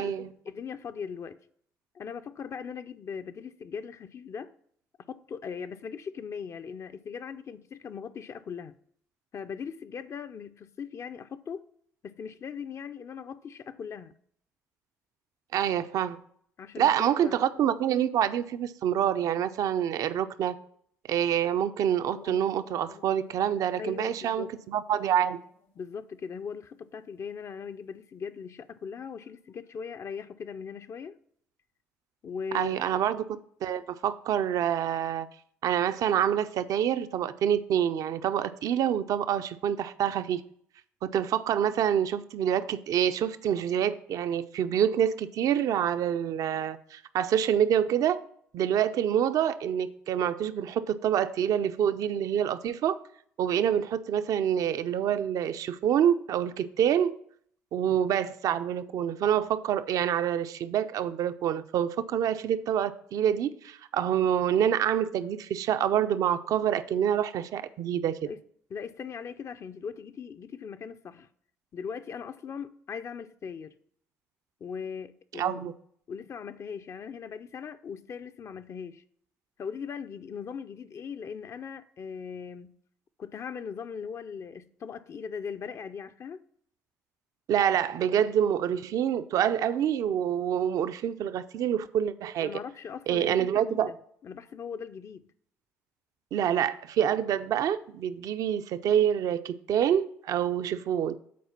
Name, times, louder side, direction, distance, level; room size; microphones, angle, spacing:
voice 1, 0.0-1.4 1.9-4.5 5.1-8.8 9.3-11.7 12.0-14.1 16.6-17.4 23.8-24.5 25.8-31.2 32.2-32.7 68.2-68.4 68.7-71.3 71.7-73.7 74.6-75.6 76.1-79.0 79.6-82.7 83.2-86.4 92.4-94.0 94.2-95.3, left 6 dB, 45° left, 0.5 m, -39 dB
voice 2, 15.5-16.2 16.8-20.6 21.1-25.4 32.5-33.2 33.6-35.3 35.6-40.4 41.0-48.2 48.5-53.0 53.4-57.2 57.7-68.2 75.4-75.7 87.5-92.6 93.1-93.9 96.3-101.1, right 9 dB, 65° right, 0.5 m, -27 dB
sound 1, 22.0-26.9, left 4 dB, 80° left, 1.1 m, -53 dB
8.4 x 4.3 x 5.7 m
hypercardioid pair, 55°, 7 cm